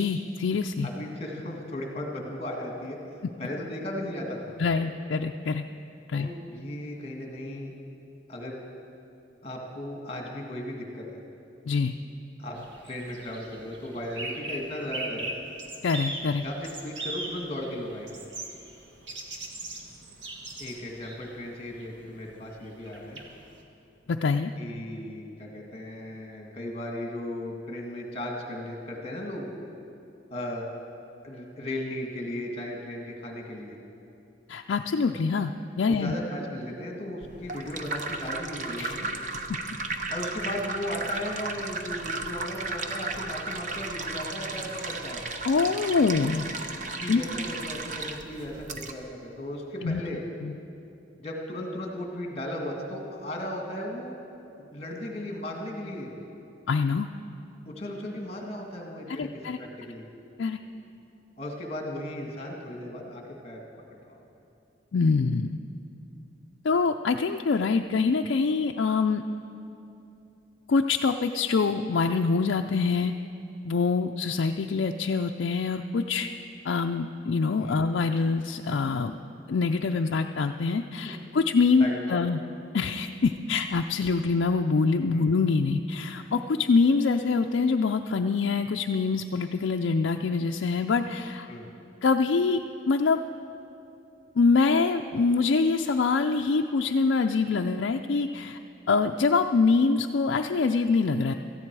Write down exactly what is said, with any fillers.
Seriously. अभी फिर थोड़ी बहुत बदबू आ जाती है। पहले तो देखा भी नहीं जाता था। राइट, करेक्ट, करेक्ट, तो राइट। ये कहीं न कहीं अगर आपको आज भी कोई भी दिक्कत है, जी, आप प्लेन में ट्रैवल कर रहे हो, तो वायरलिटी का इतना ज़्यादा डर है करेक्ट, कि करेक्ट। आप एक ट्वीट करो, तुरंत दौड़ के लोग आएँगे। एक एग्ज़ाम्पल ट्रेन से ही मेरे मेरे पास ये भी आ गया बताइए। कि क्या कहते हैं, कई बार ये जो ट्रेन में चार्ज करने करते हैं ना लोग अ, र रेल नीर के लिए, चाहे ट्रेन के खाने के लिए, एब्सोल्युटली हाँ। या, वो या, ज़्यादा चार्ज कर लेते हैं, तो उसकी वीडियो बना के डाल दी गई लोगों ने। और उसके बाद वो आता है और जो ड्यूटी ऑफ़िसर होता है आके माफ़ी माँगता है, ड्यूटी ऑफ़िसर ऐसा-ऐसा करता है ओह! कि ऐसा कर दो, ऐसा कर दो, प्लीज़ ऐसा कर दो, ऐसा कर दो। उसके पहले हुँ, जब तुरंत-तुरंत वो ट्वीट डाला हुआ था, तो आ रहा होता है वो लड़ने के लिए, मारने के लिए, आई नो। उछल-उछल के मार रहा होता है वो एक करेक्ट, तरीके से करेक्ट, करेक्ट, प्रैक्टिकली। करेक्ट। और उसके बाद वही इंसान थोड़ी देर बाद आके पैर पकड़ रहा होता है। हुँ। तो I think you are right कहीं न कहीं अम, कुछ टॉपिक्स जो वायरल हो जाते हैं, वो सोसाइटी के लिए अच्छे होते हैं और कुछ अम, you know a, virals a, negative impact डालते हैं। कुछ मीम साइड अ, इफ़ेक्ट। एब्सोल्युटली मैं वो भूल भूलूँगी ही नहीं। और कुछ मीम्स ऐसे होते हैं जो बहुत फ़नी हैं, कुछ मीम्स पॉलिटिकल एजेंडा की वज़ह से हैं, बट हुँ, कभी मतलब मैं मुझे ये सवाल ही पूछने में अजीब लग रहा है कि अ, जब आप मीम्स को एक्चुअली अजीब नहीं लग रहा है।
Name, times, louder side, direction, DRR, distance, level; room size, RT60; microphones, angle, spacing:
voice 1, 0.0-0.9 4.6-5.6 6.1-6.3 11.7-11.9 15.8-16.4 24.1-24.5 34.5-36.1 38.8-38.9 45.4-46.5 47.1-47.2 49.8-50.0 50.4-50.5 56.7-57.1 59.2-59.6 60.4-60.6 64.9-65.6 66.6-69.2 70.7-73.1 73.7-76.3 76.6-79.2 79.5-82.4 82.7-91.5 92.0-92.6 92.9-93.2 94.4-98.6 98.9-101.3, left 4 dB, 65° left, 3 dB, 0.4 m, -25 dB
voice 2, 0.8-3.0 3.4-4.6 6.1-7.8 8.3-8.6 9.4-11.2 12.4-12.6 12.8-15.4 16.4-18.2 20.6-23.2 24.6-29.5 30.3-30.7 31.2-33.8 35.9-39.1 40.1-45.3 47.0-50.2 51.2-54.1 54.7-56.1 57.7-60.1 61.4-63.6 64.0-64.2 77.6-77.8 81.8-82.3 85.1-85.3 91.5-91.7, left 1 dB, 30° left, 1 dB, 1.9 m, -36 dB
sound 1, 12.6-23.6, right 2 dB, 70° right, 1.6 m, -40 dB
Peeing into a tiolet, 37.2-48.9, right 3 dB, 40° right, 0.8 m, -35 dB
17.5 x 14.0 x 4.7 m, 2.8 s
head